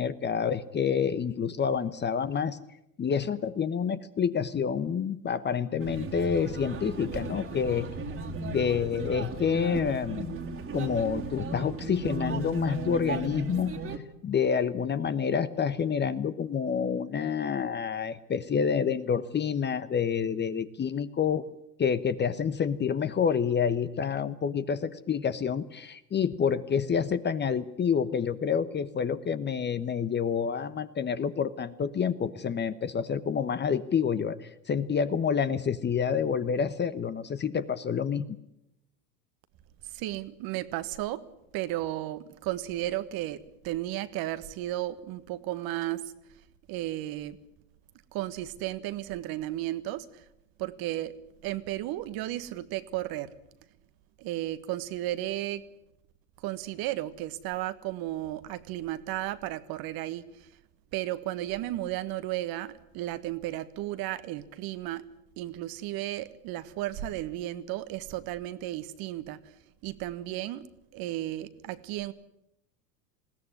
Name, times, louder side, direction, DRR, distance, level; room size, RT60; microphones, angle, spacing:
voice 1, 0.0-2.6 3.0-7.9 8.5-10.3 10.7-13.7 14.2-21.4 21.8-38.3, left 7 dB, 20° left, 13 dB, 1.0 m, -28 dB
sound 1, 5.8-14.0, right 3 dB, 25° right, 2.5 m, -36 dB
voice 2, 39.9-41.2 41.5-46.1 46.7-47.4 48.1-50.2 50.6-51.1 51.4-53.3 54.2-55.6 56.4-60.5 60.9-65.0 65.4-69.5 69.8-70.7 70.9-72.1, right 15 dB, 50° right, 13 dB, 1.5 m, -34 dB
21.0 x 16.5 x 9.7 m, 0.82 s
hypercardioid pair, 85°, 48 cm